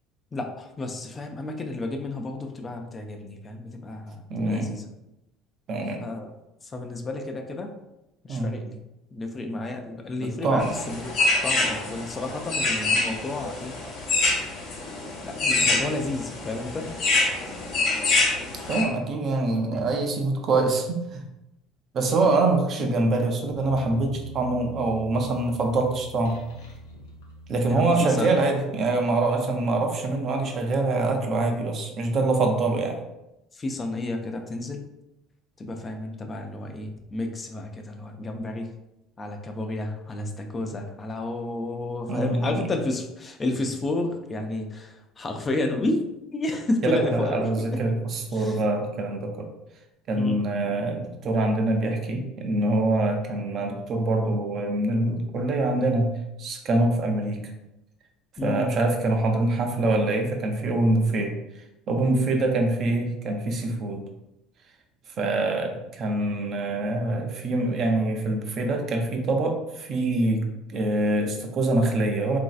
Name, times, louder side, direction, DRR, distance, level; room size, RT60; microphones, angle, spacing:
voice 1, 0.3-4.8 6.0-6.3 6.7-7.7 8.2-8.8 9.1-11.2 11.4-13.7 15.2-16.9 19.7-19.9 27.7-28.3 33.5-34.8 35.6-38.7 39.2-46.0 46.3-47.8 48.3-48.6 50.2-50.4 58.4-58.7, left 2 dB, 30° left, 4 dB, 0.4 m, -31 dB
voice 2, 4.3-4.8 5.7-6.0 8.3-8.5 10.2-10.7 18.7-21.2 21.9-26.4 27.5-33.0 42.1-42.7 46.8-49.5 50.1-56.1 56.4-57.4 58.4-61.3 61.9-64.0 65.2-70.4 70.7-72.4, right 2 dB, 50° right, 3 dB, 0.5 m, -24 dB
sound 1, 10.6-18.8, left 3 dB, 60° left, 0.8 m, -26 dB
sound 2, 23.5-28.4, equal, 85° left, 0.5 m, -43 dB
3.0 x 2.6 x 2.4 m, 0.91 s
hypercardioid pair, 80°, 0 cm